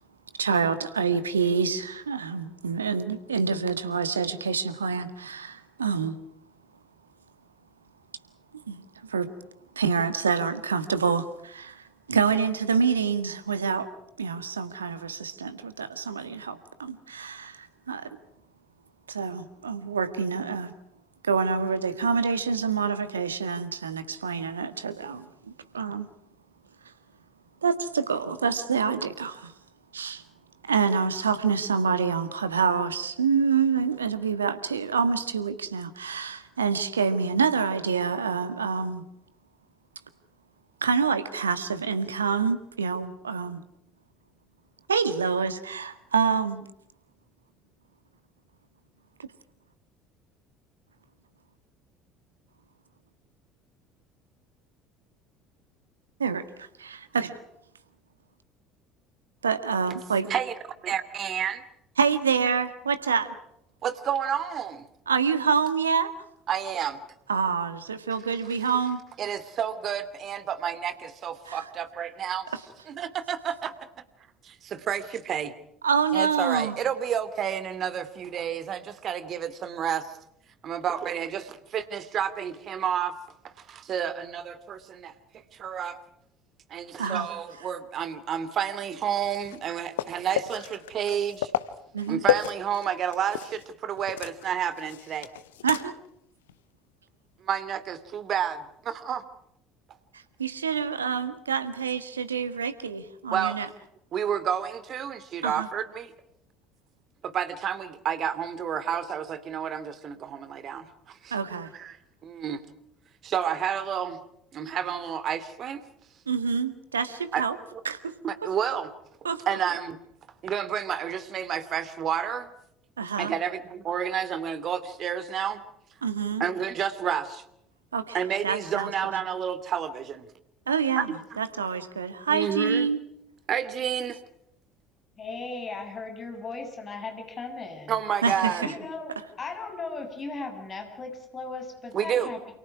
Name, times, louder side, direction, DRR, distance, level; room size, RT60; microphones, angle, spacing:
voice 1, 0.4-6.2 8.7-8.8 9.0-9.3 9.7-13.9 14.2-18.1 19.1-20.7 21.2-25.3 25.7-26.1 27.6-29.5 29.9-30.2 30.6-39.0 40.8-43.6 44.9-46.7 49.2-49.3 56.2-56.4 56.8-57.4 59.4-60.3 62.0-63.3 65.1-66.1 67.3-69.0 71.5-71.6 75.8-76.8 87.0-87.3 91.9-92.2 95.6-95.9 100.4-103.7 105.4-105.7 111.3-111.7 116.3-117.6 117.8-118.0 119.2-119.4 123.0-123.3 126.0-126.5 127.9-128.2 128.4-128.9 130.7-133.0 138.2-138.7, right 6 dB, 80° right, 12 dB, 1.7 m, -27 dB
voice 2, 60.8-61.6 63.8-64.9 66.5-67.0 69.2-72.5 72.9-73.7 74.4-75.5 76.1-80.1 80.6-83.1 83.7-85.1 85.5-86.0 86.7-91.5 92.1-95.3 97.4-99.2 103.3-103.6 104.1-106.1 107.2-111.4 111.7-112.0 112.2-112.6 113.2-114.2 114.5-115.8 117.3-117.4 118.2-118.9 119.5-120.0 120.4-122.5 123.2-125.6 126.4-127.4 128.1-130.3 131.0-131.1 132.3-132.9 133.5-134.2 137.9-138.6 141.9-142.3, right 8 dB, 40° right, 13 dB, 2.5 m, -30 dB
sound 1, 89.1-93.7 94.0-96.1 96.5-96.6 99.1-99.2, left 13 dB, 70° left, 1.1 m, -32 dB
voice 3, 135.2-137.9 138.5-139.1 139.4-142.4, left 3 dB, 30° left, 5 dB, 7.5 m, -37 dB
29.0 x 28.5 x 4.8 m, 0.79 s
figure-of-eight pair, 60°, 0 cm